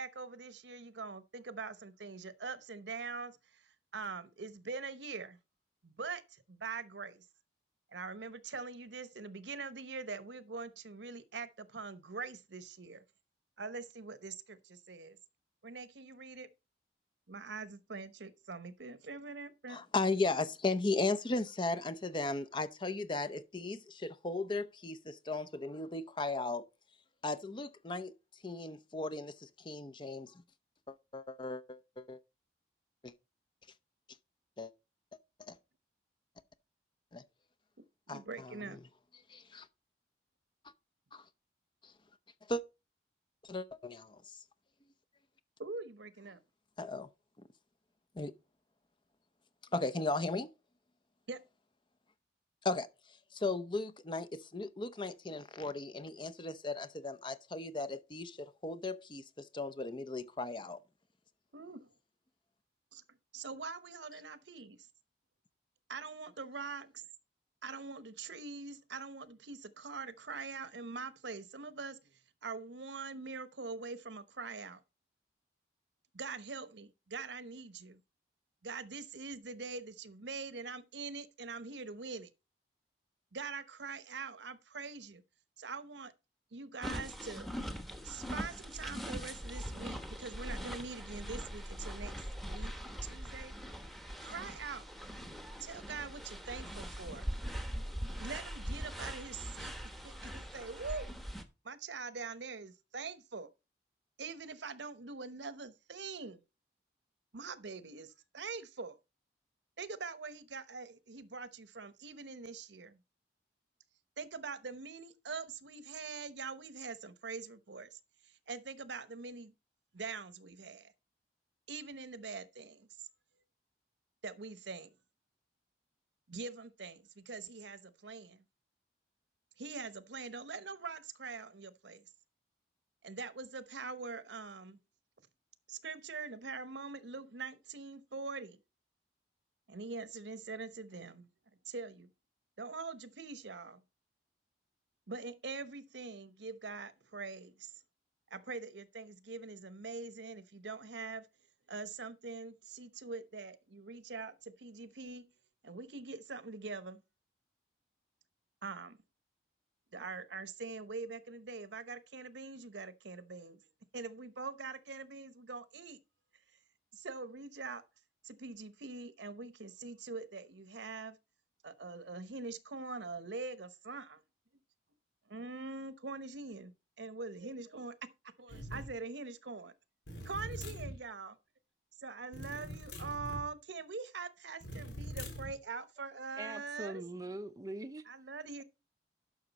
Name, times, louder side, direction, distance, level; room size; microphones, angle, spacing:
voice 1, 0.0-5.4 5.8-7.2 7.9-13.0 13.6-15.2 15.6-16.5 17.3-19.9 38.1-38.8 45.6-46.4 51.3-51.4 61.5-61.9 62.9-64.9 65.9-67.1 67.6-74.8 76.1-78.0 78.6-82.3 83.3-85.2 85.6-86.1 86.5-87.5 88.0-92.7 93.0-93.6 94.2-94.8 95.6-97.3 98.2-99.7 100.0-101.2 101.6-103.5 104.2-106.4 107.3-109.0 109.8-113.0 114.2-119.5 119.9-120.9 121.7-122.9 124.2-124.9 126.3-128.4 129.6-132.1 133.0-134.8 135.7-138.6 139.7-141.3 141.7-142.1 142.6-143.8 145.1-147.7 148.3-151.3 151.7-155.3 155.6-157.0 158.6-159.0 159.9-163.6 163.9-166.0 166.9-167.8 168.2-171.2 171.6-174.2 175.3-179.7 180.2-181.4 182.0-187.0 188.1-188.6, right 4 dB, 85° right, 0.9 m, -44 dB
voice 2, 19.7-26.6 27.2-28.1 28.4-30.4 30.9-32.2 33.0-33.1 34.6-34.7 35.4-35.5 37.1-37.2 38.1-38.8 39.3-39.7 41.1-41.2 41.8-41.9 42.5-42.6 43.4-44.4 46.8-47.1 48.2-48.3 49.7-50.5 52.6-60.8, left 3 dB, 25° left, 0.6 m, -36 dB
sound 1, 86.8-101.4, equal, ahead, 1.0 m, -42 dB
sound 2, 178.5-178.9 180.1-181.0 182.3-183.5 184.6-185.6, equal, 80° left, 3.7 m, -43 dB
voice 3, 186.4-188.0, right 2 dB, 20° right, 0.5 m, -42 dB
11.5 x 6.1 x 4.0 m
head